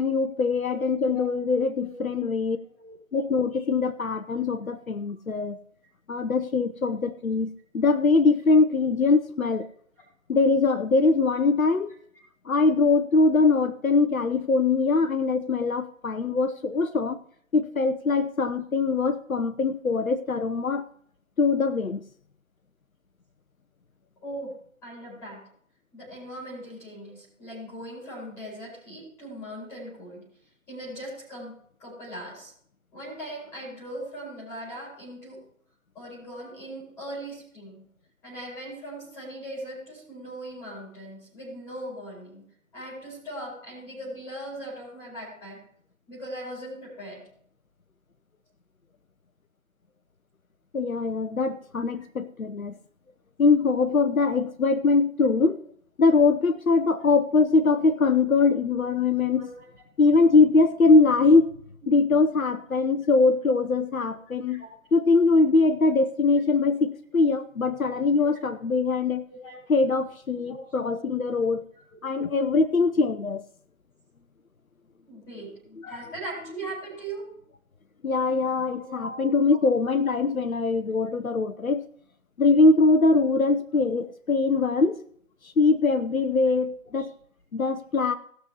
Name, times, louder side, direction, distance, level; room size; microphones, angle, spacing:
voice 1, 0.0-2.6 3.1-5.6 6.1-9.7 10.3-11.9 12.5-17.2 17.5-20.9 21.4-22.0 50.7-52.8 53.4-55.6 56.0-59.5 60.0-61.5 61.9-64.6 64.9-69.2 69.7-71.6 72.0-73.4 75.8-76.0 78.0-81.8 82.4-85.0 85.4-87.1 87.5-88.2, left 3 dB, 85° left, 0.9 m, -22 dB
voice 2, 0.6-1.3 1.8-2.2 2.8-2.9 24.2-24.5 24.8-25.4 25.9-30.2 30.7-31.5 31.8-32.5 32.9-35.4 35.9-37.8 38.2-42.4 42.7-45.6 46.1-47.2 58.7-58.8 59.3-59.6 64.5-64.7 69.3-69.6 70.5-70.6 70.9-71.0 71.7-71.8 75.1-75.5 75.9-77.3 78.7-79.6, right 1 dB, 5° left, 5.1 m, -39 dB
19.5 x 6.9 x 3.0 m
figure-of-eight pair, 160°, 41 cm